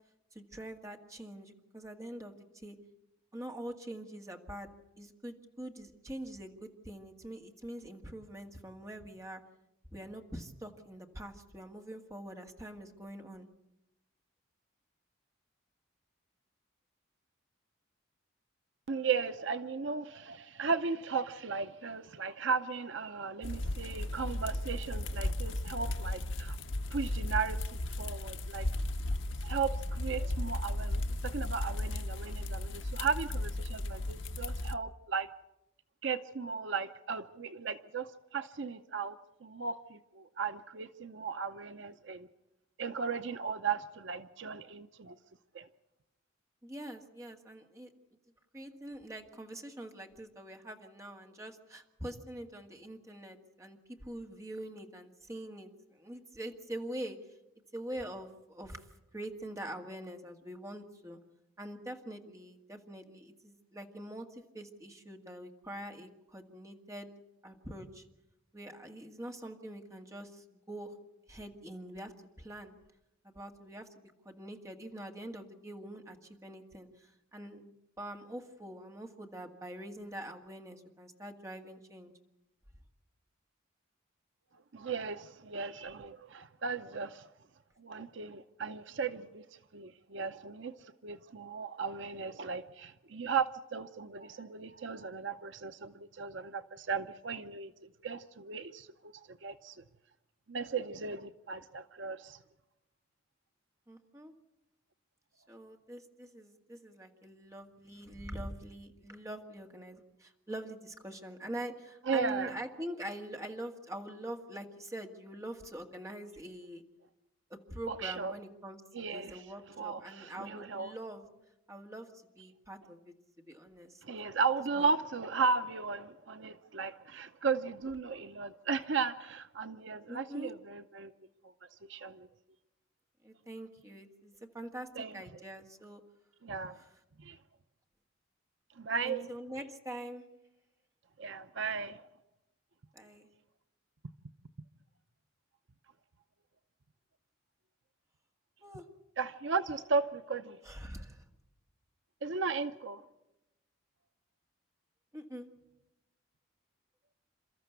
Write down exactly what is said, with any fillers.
to drive that change, because at the end of the day, not all changes are bad. It's good. Good is change is a good thing. It means it means improvement from where we are. We are not stuck in the past. We are moving forward as time is going on. Yes, and you know, having talks like this, like having, uh, let me say, conversations like this, help like push the narrative forward, like helps create more awareness. It's talking about awareness, awareness, awareness. So having conversations like this does help, like get more like out, like just passing it out to more people and creating more awareness and encouraging others to like join into the system. Yes, yes, and it, it creating like conversations like this that we're having now, and just posting it on the internet and people viewing it and seeing it. It's it's a way, it's a way of of creating that awareness as we want to, and definitely, definitely, it is like a multi-faced issue that require a coordinated approach. We are- it's not something we can just go head in. We have to plan about it. We have to be coordinated. If not, at the end of the day, we won't achieve anything. And but I'm hopeful. I'm hopeful that by raising that awareness, we can start driving change. Yes, yes. I mean, that's just one thing, and you've said it beautifully. Yes, we need to create more awareness. Like you have to tell somebody, somebody tells another person, somebody tells another person, and before you know it, it gets to where it's supposed to get to. Message is already passed across. Mm-hmm. So this this is this is like a lovely, lovely, lovely organized, lovely discussion, and I and Yeah. I think I I loved I would love, like you said, you love to organize a a program when Workshop. it comes to this, a Yes, workshop, for and I female would health. love I would love to be part of it, to be honest. Yes, I would This was love to have you on, on it, like because you do know a lot. And yes, it's actually mm-hmm. a very, very good conversation with you. Eh, thank you. It's, it's a fantastic Thank you. idea. So Yeah. Bye. until next time, Yeah, bye. bye. Ah, you want to stop recording? Isn't that end call? Mm-mm.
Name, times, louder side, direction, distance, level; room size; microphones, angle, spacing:
voice 1, 0.3-2.8 3.3-4.7 5.0-9.4 9.9-13.5 46.6-47.9 48.5-57.2 57.7-58.9 59.1-61.2 61.6-67.1 67.4-68.1 68.5-70.9 71.3-72.8 73.2-82.1 103.9-104.3 105.5-116.8 117.5-118.8 119.1-121.3 121.7-124.0 124.8-124.9 130.1-130.5 133.2-136.0 136.8-136.9 139.0-140.3 142.9-143.3 148.6-148.9 150.6-151.2 155.1-155.5, right 1 dB, 15° right, 1.8 m, -44 dB
voice 2, 18.9-26.6 26.9-27.6 28.0-28.7 29.4-35.3 36.0-42.3 42.8-45.2 45.5-45.7 84.7-87.3 87.8-89.5 89.7-90.8 91.0-97.7 98.0-99.8 100.5-102.4 112.1-112.5 117.9-118.3 118.9-119.4 119.8-120.9 124.0-131.1 131.9-132.3 135.0-135.2 136.4-136.8 137.2-137.4 138.8-139.3 141.2-142.1 149.2-150.6 152.2-153.0, right 5 dB, 65° right, 0.7 m, -36 dB
sound 1, 23.4-34.8, left 1 dB, 65° left, 0.9 m, -35 dB
29.0 x 13.5 x 8.1 m
head